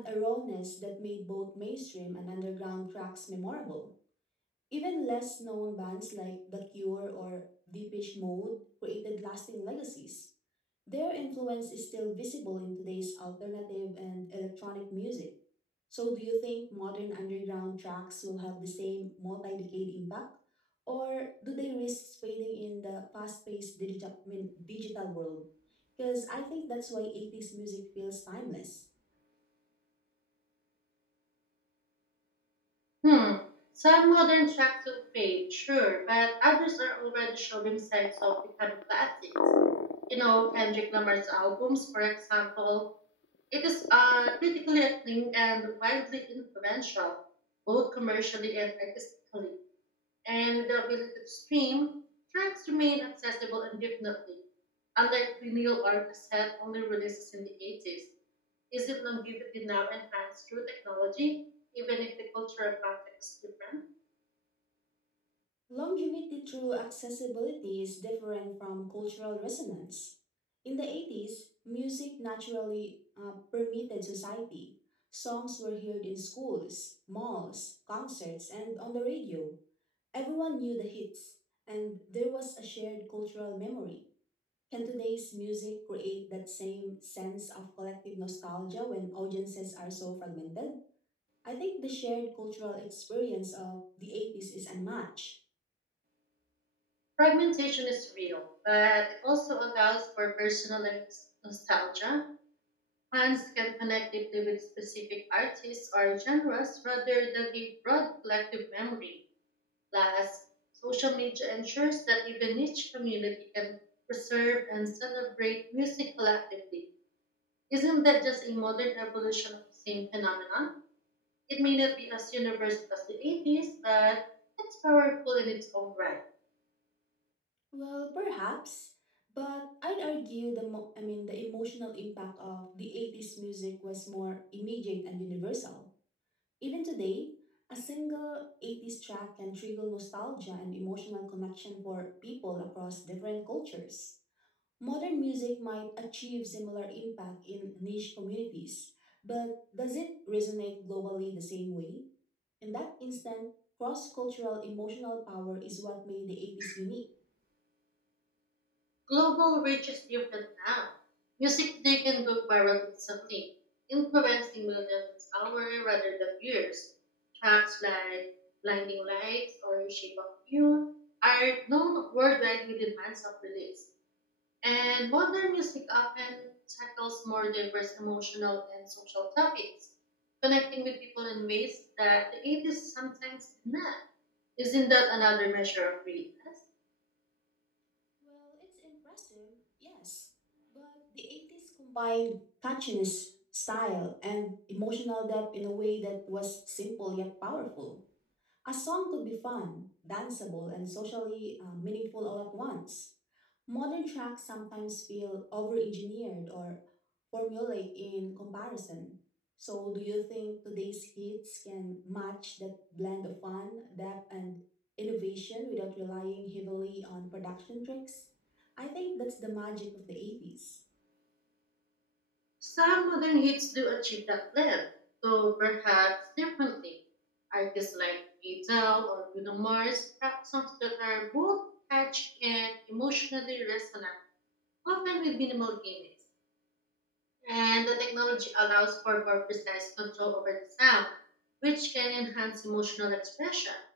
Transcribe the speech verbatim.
a rawness that made both mainstream and underground tracks memorable. Even less known bands like The Cure or Depeche Mode created lasting legacies. Their influence is still visible in today's alternative and electronic music. So, do you think modern underground tracks will have the same multi decade impact? Or do they risk fading in the fast paced digital, I mean, digital world? Because I think that's why eighties music feels timeless. Hmm. Some modern tracks will fade, sure, but others are already showing signs of becoming classics. You know, Kendrick Lamar's albums, for example, it is uh, critically acclaimed and widely influential, both commercially and artistically. And with the ability to stream, tracks remain accessible indefinitely, unlike vinyl or cassette only releases in the eighties. Isn't longevity now enhanced through technology, even if the cultural context is different? Longevity through accessibility is different from cultural resonance. In the eighties, music naturally uh, permeated society. Songs were heard in schools, malls, concerts, and on the radio. Everyone knew the hits, and there was a shared cultural memory. Can today's music create that same sense of collective nostalgia when audiences are so fragmented? I think the shared cultural experience of the eighties is unmatched. Fragmentation is real, but it also allows for personalized nostalgia. Fans can connect deeply with specific artists or genres rather than a broad collective memory. Plus, social media ensures that even each community can preserve and celebrate music collectively. Isn't that just a modern evolution of the same phenomenon? It may not be as universal as the eighties, but it's powerful in its own right. Well, perhaps, but I'd argue the mo- I mean the emotional impact of the eighties music was more immediate and universal. Even today, a single eighties track can trigger nostalgia and emotional connection for people across different cultures. Modern music might achieve similar impact in niche communities, but does it resonate globally the same way? In that instant, cross-cultural emotional power is what made the eighties unique. Global reach is different now. Music today can go viral instantly, influencing millions hours rather than years. Tracks like Blinding Lights or Shape of You are known worldwide within months of release. And modern music often tackles more diverse emotional and social topics, connecting with people in ways that the eighties sometimes did not. Isn't that another measure of greatness? Well, it's impressive, yes, but the eighties combined catchiness, style, and emotional depth in a way that was simple yet powerful. A song could be fun, danceable, and socially uh, meaningful all at once. Modern tracks sometimes feel over engineered or formulaic in comparison. So, do you think today's hits can match that blend of fun, depth, and innovation without relying heavily on production tricks? I think that's the magic of the eighties. Some modern hits do achieve that blend, though perhaps differently. Artists like Beatle or Bruno Mars have songs that are both catchy and emotionally resonant, often with minimal gimmicks. And the technology allows for more precise control over the sound, which can enhance emotional expression.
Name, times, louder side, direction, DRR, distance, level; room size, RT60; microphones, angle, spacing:
voice 1, 0.0-3.9 4.7-7.4 7.7-10.2 10.9-15.3 15.9-20.2 20.9-25.4 26.0-28.8 65.7-70.1 70.6-72.9 73.2-74.7 75.1-79.5 80.1-81.3 81.7-84.0 84.7-90.8 91.4-95.3 127.7-128.9 129.4-135.8 136.6-137.3 137.7-144.1 144.8-145.9 146.1-148.8 149.2-152.0 152.6-153.4 153.8-157.0 188.2-188.6 188.8-189.6 189.8-190.2 190.7-192.4 192.6-193.3 193.5-198.0 198.6-203.1 203.7-206.7 207.3-209.1 209.6-214.6 215.0-218.2 218.8-220.8, right 1 dB, 5° left, -2 dB, 4.2 m, -39 dB
voice 2, 33.0-33.4 33.8-39.1 40.1-42.8 43.5-47.2 47.7-49.0 49.3-49.5 50.2-51.9 52.3-54.1 55.0-56.0 56.3-58.0 58.7-61.3 61.7-62.9 63.2-63.3 63.6-63.8 97.2-101.0 101.4-102.2 103.1-104.9 105.3-109.2 109.9-110.3 110.8-113.7 114.1-116.8 117.7-119.6 119.9-120.7 121.5-124.2 124.8-126.2 156.6-156.7 159.1-160.9 161.4-163.4 163.9-166.8 167.4-168.2 168.6-170.9 171.2-173.1 173.4-173.7 174.6-176.4 176.8-178.8 179.1-179.6 180.4-181.7 182.0-183.4 183.6-183.9 184.6-186.2 222.6-224.8 225.2-226.9 227.5-228.2 228.4-231.6 231.9-234.1 234.8-236.1 237.4-241.2 241.6-243.8, equal, 50° right, -3 dB, 2.7 m, -29 dB
sound 1, 38.1-41.7 43.8-44.4, left 4 dB, 85° left, 0.5 m, -30 dB
13.5 x 6.1 x 2.8 m, 0.44 s
head